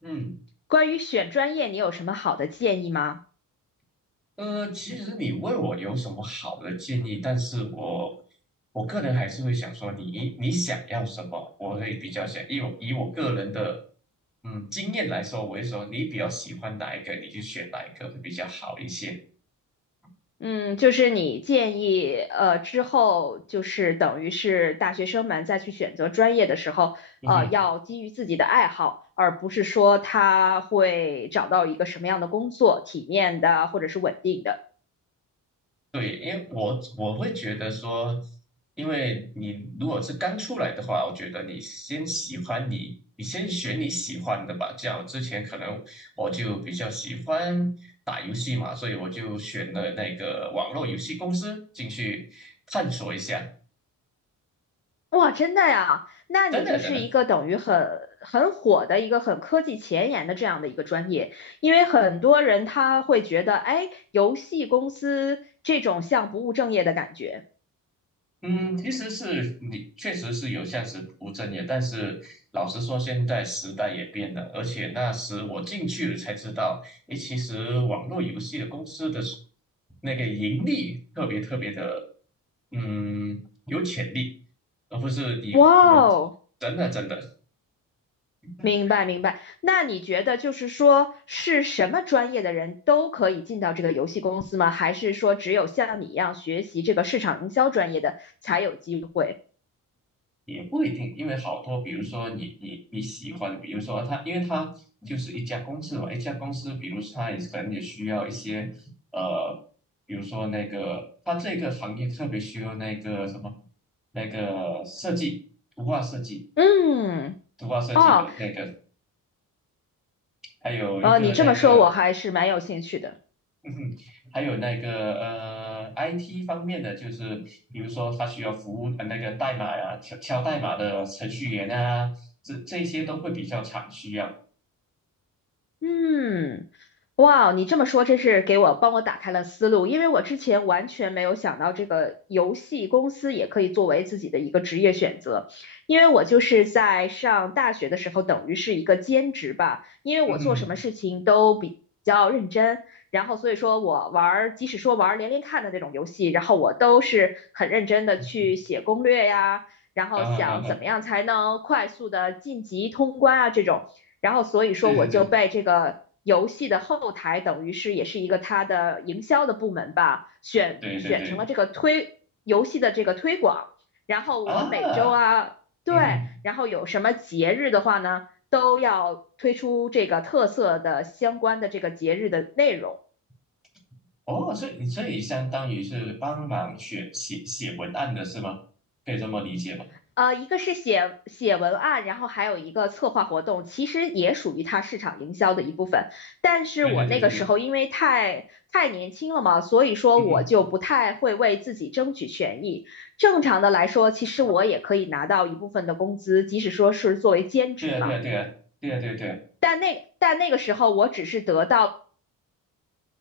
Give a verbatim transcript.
嗯。关于选专业，你有什么好的建议吗？呃，其实你问我有什么好的建议，但是我我个人还是会想说你，你想要什么，我会比较想，因为以我个人的嗯经验来说，我会说你比较喜欢哪一个，你就选哪一个会比较好一些。嗯，就是你建议，呃，之后就是等于是大学生们再去选择专业的时候，呃，嗯哼。要基于自己的爱好，而不是说他会找到一个什么样的工作，体面的或者是稳定的。对，因为我我会觉得说，因为你如果是刚出来的话，我觉得你先喜欢你，你先选你喜欢的吧。这样之前可能我就比较喜欢打游戏嘛，所以我就选了那个网络游戏公司进去探索一下。哇，真的呀？那你就真的真的。是一个等于很很火的一个很科技前沿的这样的一个专业。因为很多人他会觉得，哎，游戏公司这种像不务正业的感觉。嗯，其实是你确实是有像是不正业，但是老实说，现在时代也变了，而且那时我进去了才知道，诶，其实网络游戏的公司的那个盈利特别特别的，嗯，有潜力，而不是你哇可能哦！真的真的。明白明白。那你觉得就是说，是什么专业的人都可以进到这个游戏公司吗？还是说只有像你一样学习这个市场营销专业的才有机会？也不一定，因为好多，比如说你你你喜欢，比如说他，因为他就是一家公司嘛，一家公司，比如说他也可能也需要一些呃，比如说那个他这个行业特别需要那个什么那个设计，图画设计，嗯，图画设计哦，的那个，还有一呃，你个这么说我那个，还是蛮有兴趣的。嗯哼，还有那个呃 I T 方面的，就是比如说他需要服务呃那个代码呀、敲敲代码的程序员啊，这这些都会比较常需要。嗯，哇，你这么说真是给我帮我打开了思路，因为我之前完全没有想到这个游戏公司也可以作为自己的一个职业选择，因为我就是在上大学的时候，等于是一个兼职吧，因为我做什么嗯哼。事情都比较认真，然后所以说我玩儿，即使说玩儿连连看的那种游戏，然后我都是很认真的去写攻略呀，然后啊哈啊哈。想怎么样才能快速的晋级通关啊这种。然后所以说我就对对对。被这个游戏的后台等于是也是一个它的营销的部门吧，选对对对。选成了这个推游戏的这个推广。然后我每周啊。啊，对，嗯哼。然后有什么节日的话呢，都要推出这个特色的相关的这个节日的内容。哦，所以你所以相当于是帮忙选写写文案的是吗？可以这么理解吗？呃，一个是写写文案，然后还有一个策划活动，其实也属于它市场营销的一部分。但是对对我那个时候对对对。因为太太年轻了嘛，所以说嗯哼。我就不太会为自己争取权益。正常的来说，其实我也可以拿到一部分的工资，即使说是作为兼对啊对啊职嘛。对啊对啊对啊对啊。但那但那个时候我只是得到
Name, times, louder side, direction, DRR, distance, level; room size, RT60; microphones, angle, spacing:
voice 1, 0.0-0.3 4.4-8.1 8.7-13.8 14.4-19.2 27.2-27.5 35.9-38.2 38.8-42.9 43.2-53.5 56.5-57.0 68.4-79.4 80.0-82.0 82.7-83.4 83.7-84.3 84.9-86.0 86.6-87.3 88.4-88.7 100.5-104.7 105.0-108.7 109.1-109.6 110.1-113.5 114.1-115.4 115.8-116.4 117.6-118.7 120.6-121.8 123.6-134.3 150.3-150.7 158.4-158.5 160.2-160.8 164.8-165.2 170.8-171.4 174.5-175.1 175.9-176.2 184.3-188.5 189.1-189.9 196.8-197.4 200.2-200.4 207.8-208.5 208.8-209.4, right 1 dB, ahead, 1 dB, 2.8 m, -30 dB
voice 2, 0.7-3.2 20.4-34.6 55.1-65.4 65.6-67.4 85.5-86.3 88.6-99.3 116.6-117.3 117.9-118.4 121.0-123.1 135.8-136.6 137.2-151.7 152.1-159.6 160.0-163.8 164.2-165.9 166.3-170.2 170.4-172.1 172.5-173.6 174.1-175.5 175.9-176.2 176.4-178.2 178.5-183.0 190.2-198.4 198.7-208.1 209.6-211.9, left 7 dB, 35° left, 10 dB, 0.5 m, -22 dB
7.1 x 4.2 x 6.2 m, 0.40 s
cardioid pair, 105°, 35 cm